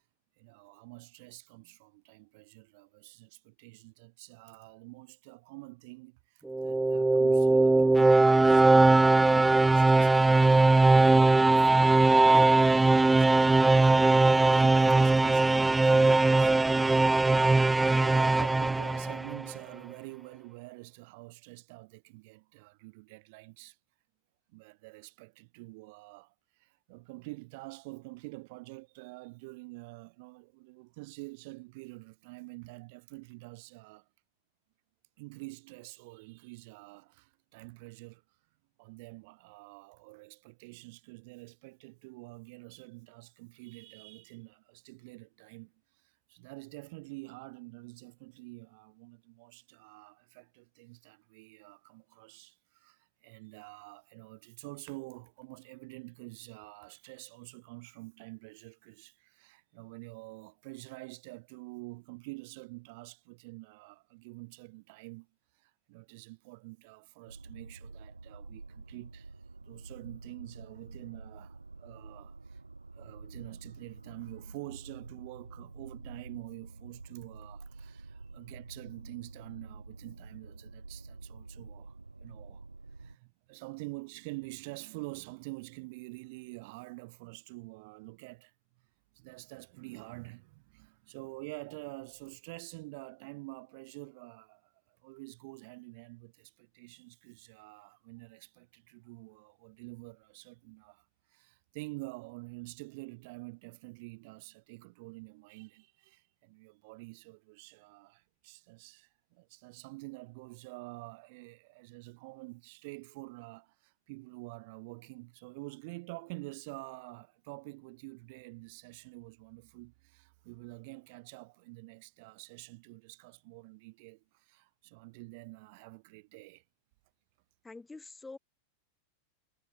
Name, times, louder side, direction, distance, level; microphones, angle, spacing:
voice 1, 0.4-10.8 11.1-17.5 17.9-23.8 24.5-34.1 35.2-38.4 38.8-65.3 65.5-72.6 72.9-82.7 82.9-88.5 89.1-126.6, right 26 dB, 50° right, 2.6 m, -47 dB
sound 1, 6.5-19.5, right 2 dB, 10° right, 0.5 m, -21 dB
sound 2, 67.3-83.2, right 3 dB, 80° right, 4.7 m, -48 dB
voice 2, 127.6-128.4, left 3 dB, 10° left, 5.9 m, -46 dB
figure-of-eight pair, 90°, 0 cm